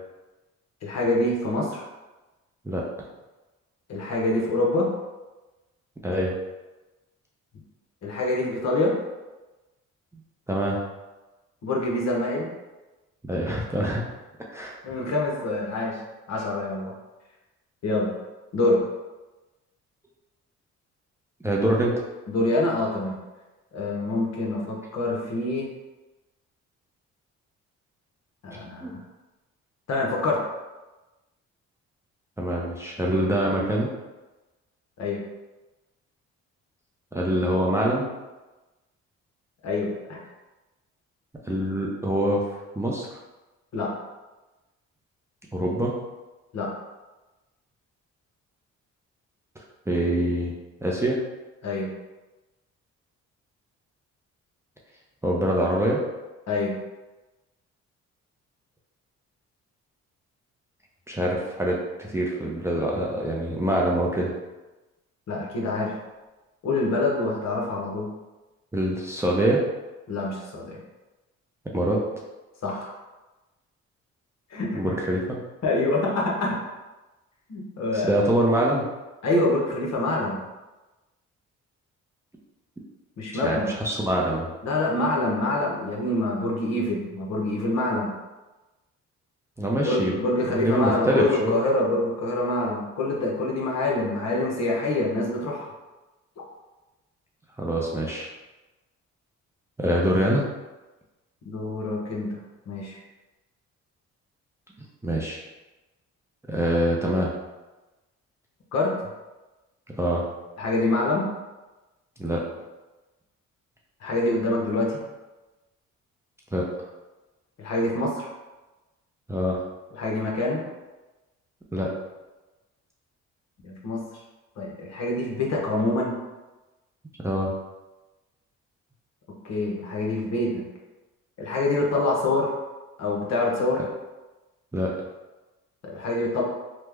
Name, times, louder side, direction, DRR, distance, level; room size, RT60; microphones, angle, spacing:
voice 1, 0.8-1.8 3.9-4.9 8.0-8.9 11.6-12.5 14.8-16.0 16.3-16.9 17.8-18.1 18.5-18.8 22.3-23.1 23.7-25.7 28.4-29.0 29.9-30.4 35.0-35.2 39.6-40.2 43.7-43.9 46.5-46.7 51.6-51.9 56.5-56.8 65.3-65.9 66.6-68.1 70.1-70.8 72.6-72.9 74.5-74.9 75.6-76.6 77.5-78.1 79.2-80.4 83.2-83.7 84.6-88.1 89.8-95.7 101.5-102.4 102.7-103.0 108.7-108.9 110.6-111.3 114.0-115.0 117.6-118.3 119.9-120.6 123.6-124.0 124.6-126.2 129.4-130.6 131.4-132.6 133.0-133.8 135.8-136.4, left 2 dB, 60° left, -2 dB, 0.9 m, -26 dB
voice 2, 6.0-6.3 10.5-10.8 13.2-14.1 14.5-14.8 21.4-21.9 28.8-29.0 32.4-33.9 37.1-38.1 41.4-42.4 42.8-43.1 45.5-45.9 49.9-50.5 50.8-51.2 55.2-56.0 61.1-64.3 68.7-69.6 71.7-72.0 74.7-75.4 78.0-78.8 83.3-84.5 89.6-90.2 90.6-91.5 97.6-98.3 99.8-100.4 105.0-105.4 106.5-107.3 109.9-110.2 112.2-112.4 116.5-116.6 119.3-119.6 121.7-121.9 127.2-127.5 133.7-133.8 134.7-134.9, right 1 dB, 10° right, -3 dB, 0.5 m, -24 dB
3.1 x 2.1 x 3.4 m, 1.1 s
cardioid pair, 90°, 30 cm